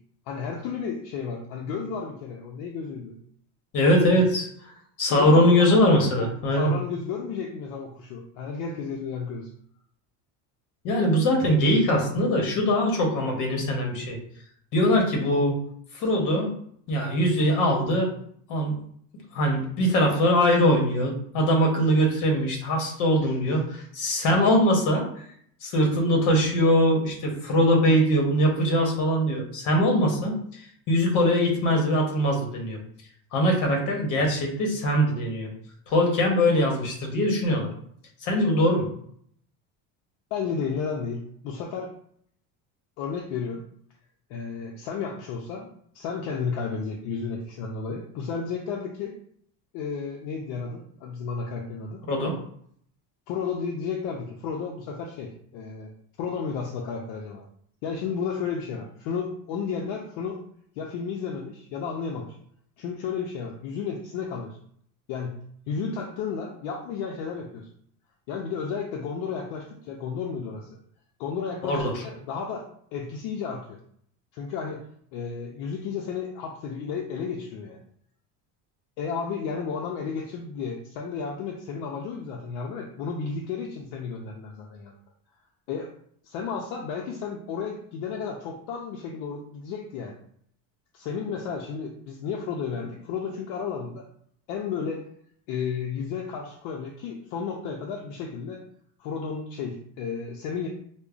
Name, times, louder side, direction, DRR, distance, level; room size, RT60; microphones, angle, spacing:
voice 1, 0.3-3.2 3.8-4.3 5.1-9.5 23.2-23.9 40.3-41.9 43.0-43.6 44.3-45.7 45.9-49.2 49.7-52.0 53.3-55.9 56.2-57.5 57.8-60.4 60.8-62.4 62.8-64.6 65.1-67.7 68.3-70.7 71.2-73.8 74.3-74.8 75.1-77.8 79.0-85.0 85.7-85.9 86.2-90.2 90.9-94.0 94.5-95.0 95.5-98.6 99.0-100.7, left 6 dB, 70° left, 0 dB, 0.6 m, -33 dB
voice 2, 3.7-4.5 5.0-6.7 10.8-14.2 14.7-15.6 15.9-16.5 16.9-18.1 18.5-18.7 19.3-25.1 25.6-32.8 33.3-35.5 35.9-37.7 38.2-38.9 52.1-52.4 71.6-71.9, equal, 50° left, 1 dB, 0.9 m, -22 dB
5.1 x 2.1 x 2.4 m, 0.65 s
cardioid pair, 180°, 40 cm